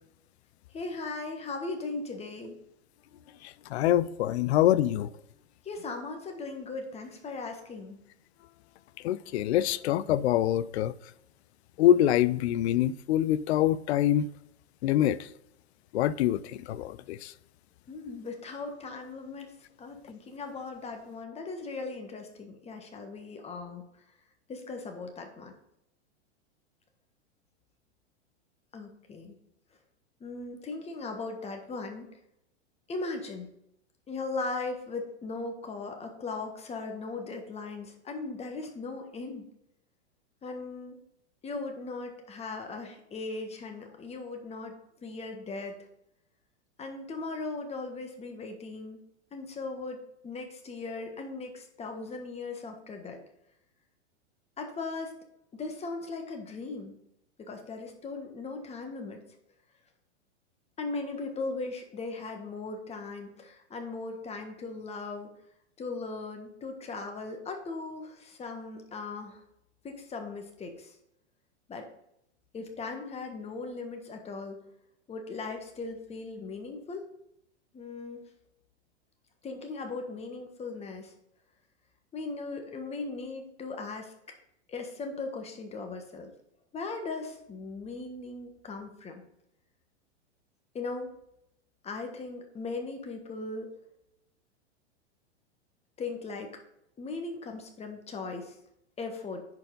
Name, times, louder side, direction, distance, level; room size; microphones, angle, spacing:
voice 1, 0.7-2.6 5.6-8.0 17.9-19.5 19.8-23.8 24.5-25.5 28.7-29.3 30.2-32.1 32.9-33.5 34.1-39.4 40.4-41.0 41.4-44.7 45.0-45.8 46.8-49.0 49.3-53.2 54.6-55.1 55.5-57.0 57.4-59.2 60.8-65.3 65.8-69.4 69.8-70.9 71.7-71.9 72.5-74.6 75.1-77.0 77.7-78.2 79.4-81.1 82.1-84.1 84.7-86.3 86.7-89.2 90.7-91.1 91.8-93.7 96.0-96.5 97.0-98.5 99.0-99.4, left 3 dB, 20° left, 1.4 m, -38 dB
voice 2, 3.7-5.1 9.0-10.9 11.8-14.3 14.8-15.2 15.9-17.3, left 12 dB, 65° left, 0.5 m, -25 dB
10.5 x 4.6 x 3.9 m
hypercardioid pair, 125°, 35 cm